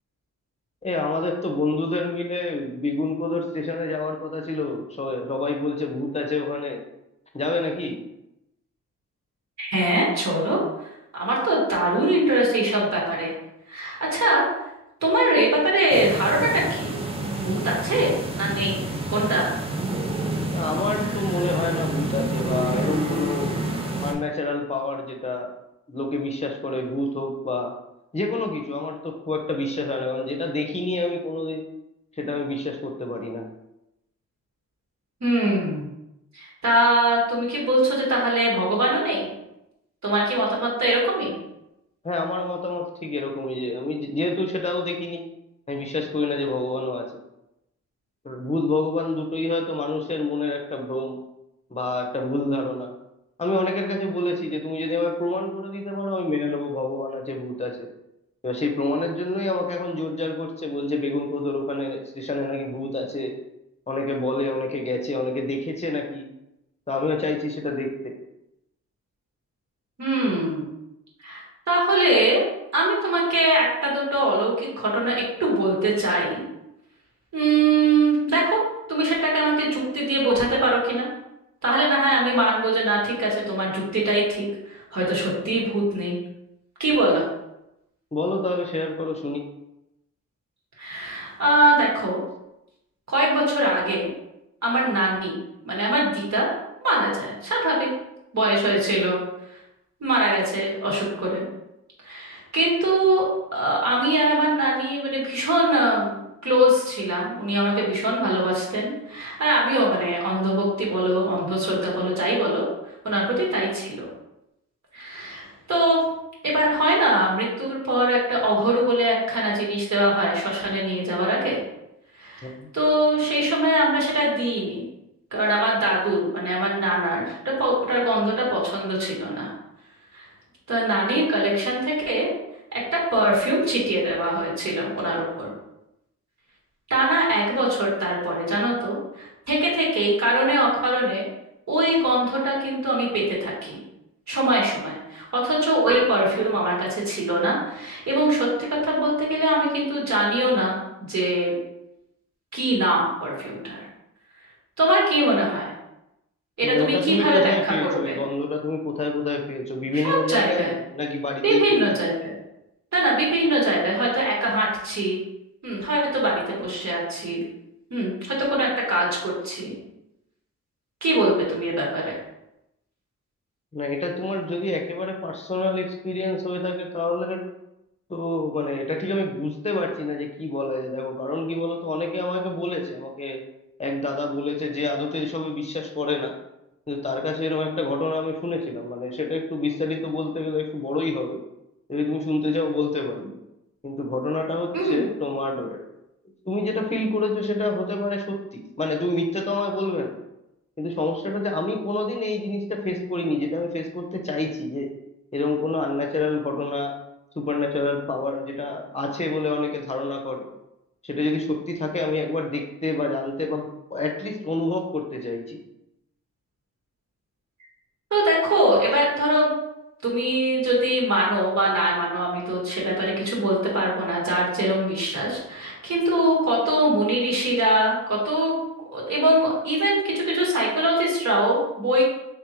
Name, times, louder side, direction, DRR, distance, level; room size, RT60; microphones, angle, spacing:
voice 1, 0.8-6.8 7.3-8.0 20.5-23.6 24.0-25.5 25.9-27.7 28.1-31.7 32.2-33.5 42.0-45.3 45.7-47.1 48.2-51.2 51.7-52.9 53.4-57.9 58.4-63.4 63.9-66.3 66.9-68.2 88.1-89.5 122.4-122.7 156.6-161.8 173.7-177.5 178.1-183.4 183.8-186.4 186.9-191.4 191.9-193.3 193.8-195.8 196.4-200.2 200.8-204.9 205.3-207.0 207.4-210.5 211.0-215.6, left 2 dB, 20° left, 3 dB, 0.7 m, -27 dB
voice 2, 9.6-10.6 11.1-13.4 13.7-14.5 15.0-16.9 17.3-18.8 19.1-19.5 35.2-35.9 36.3-39.3 40.0-41.3 70.0-70.6 71.2-72.4 72.7-76.4 77.3-78.6 78.9-81.1 81.6-86.2 86.8-87.2 90.8-92.2 93.1-94.1 94.6-95.4 95.6-96.5 96.8-97.9 98.3-99.2 100.0-101.4 102.0-112.7 113.0-114.0 114.9-116.0 116.4-121.6 122.2-124.9 125.3-129.5 130.1-130.2 130.7-132.3 132.7-135.5 136.9-141.2 141.7-143.8 144.3-151.5 152.5-153.9 154.8-155.7 156.6-158.2 159.9-160.7 161.4-162.3 162.9-165.2 165.6-167.4 167.9-169.7 171.0-172.2 194.7-195.1 218.1-219.5 220.0-228.5 228.9-232.0, right 1 dB, 65° right, -3 dB, 1.5 m, -22 dB
sound 1, 15.9-24.1, right 1 dB, 20° right, 0.6 m, -28 dB
3.5 x 3.4 x 3.0 m, 0.86 s
cardioid pair, 80°, 30 cm